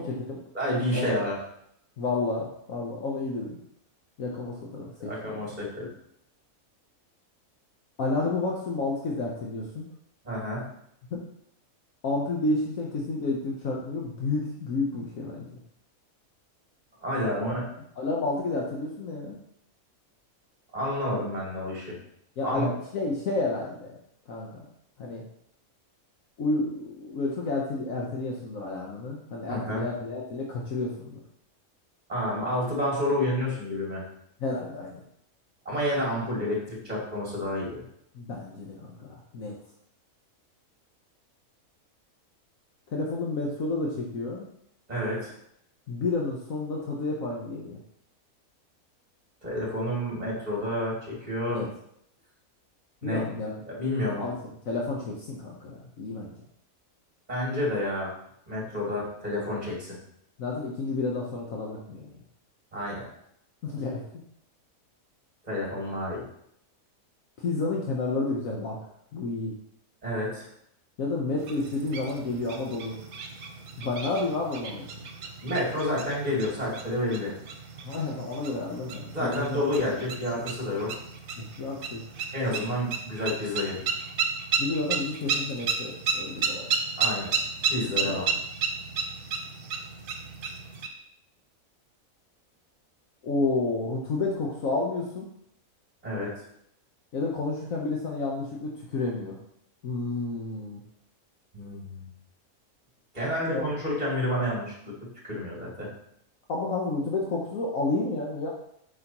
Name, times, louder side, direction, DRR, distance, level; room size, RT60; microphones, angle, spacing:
voice 1, 0.0-0.4 0.9-1.2 2.0-3.6 4.2-5.5 8.0-9.9 11.1-11.2 12.0-15.5 17.4-17.5 18.0-19.4 22.4-24.0 24.3-24.7 25.0-25.2 26.4-31.2 34.4-35.0 38.1-39.6 42.9-44.5 45.9-47.8 51.5-51.7 53.0-53.5 54.1-54.4 54.6-56.3 60.4-62.1 63.6-64.0 67.4-68.8 69.1-69.5 71.0-73.0 73.8-75.1 77.8-79.6 81.4-82.0 84.6-86.7 88.0-88.2 93.2-95.3 97.1-99.4 99.8-100.8 103.5-103.6 106.5-108.5, left 3 dB, 70° left, -2 dB, 1.4 m, -30 dB
voice 2, 0.5-1.3 5.0-5.9 10.2-10.7 17.0-17.6 20.7-21.9 22.4-22.7 29.5-29.8 32.1-34.0 35.6-37.8 44.9-45.3 49.4-51.6 53.0-53.2 53.7-54.2 57.3-58.1 58.5-59.9 62.7-63.1 65.4-66.2 70.0-70.5 75.4-77.3 79.1-80.9 82.3-83.8 87.0-87.3 87.7-88.2 96.0-96.3 101.5-102.1 103.1-104.9 105.2-105.9, left 1 dB, 30° right, -6 dB, 2.9 m, -29 dB
sound 1, 71.4-90.9, right 5 dB, 75° right, 1.3 m, -33 dB
7.9 x 5.6 x 3.0 m, 0.73 s
omnidirectional pair, 1.5 m